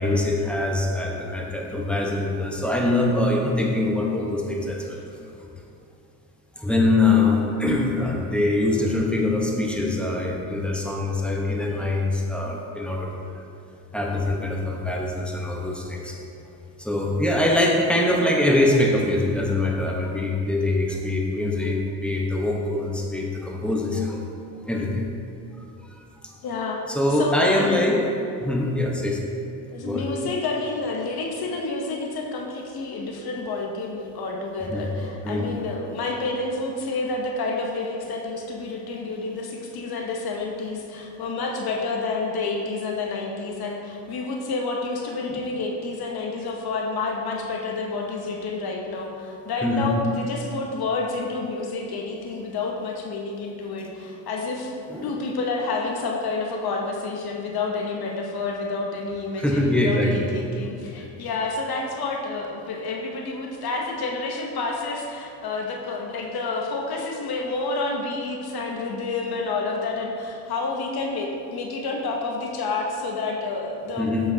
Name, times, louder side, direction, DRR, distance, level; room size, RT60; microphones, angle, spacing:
voice 1, 0.0-5.0 6.6-13.2 13.9-16.2 16.8-24.2 24.7-25.0 26.9-28.1 28.4-29.2 29.7-30.1 34.7-34.9 35.2-35.6 45.3-45.4 49.6-50.0 54.9-55.1 59.4-60.3 61.0-61.1 67.0-67.1 74.0-74.3, left 2 dB, ahead, -1 dB, 1.0 m, -23 dB
voice 2, 26.4-26.8 27.1-27.9 29.7-54.7 55.0-74.3, left 3 dB, 55° left, 0 dB, 1.0 m, -29 dB
8.0 x 6.0 x 2.8 m, 2.7 s
cardioid pair, 90°, 44 cm